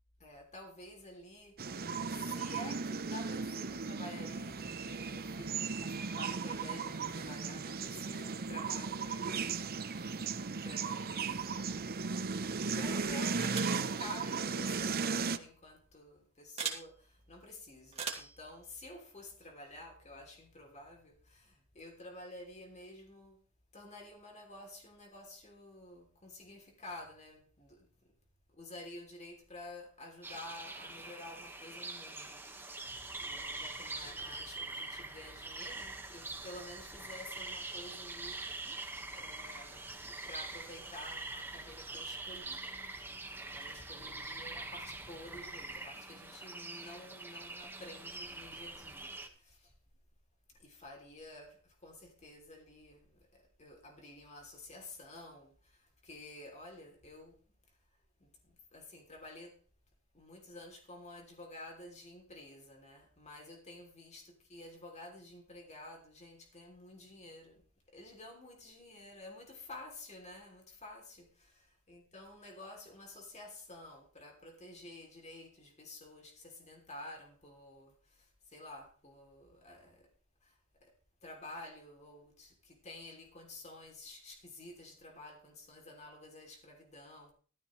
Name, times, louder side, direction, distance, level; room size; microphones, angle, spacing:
voice 1, 0.2-1.6 2.2-10.3 10.6-11.7 12.8-23.4 23.7-27.9 28.6-32.4 33.2-38.4 39.1-42.6 43.3-49.2 49.4-49.7 50.6-51.6 51.8-55.5 56.0-57.4 58.2-58.3 58.7-59.5 60.1-64.2 64.5-67.6 67.9-71.5 71.9-77.9 78.5-80.1 80.8-80.9 81.2-87.3, left 2 dB, 35° left, 3.1 m, -51 dB
sound 1, 1.6-15.4, right 5 dB, 45° right, 0.8 m, -36 dB
sound 2, 13.4-13.8 15.1-15.3 16.6-16.8 17.9-18.4, right 6 dB, 30° right, 2.5 m, -39 dB
sound 3, 30.2-49.3, right 2 dB, 10° right, 1.5 m, -44 dB
14.0 x 14.0 x 3.2 m
head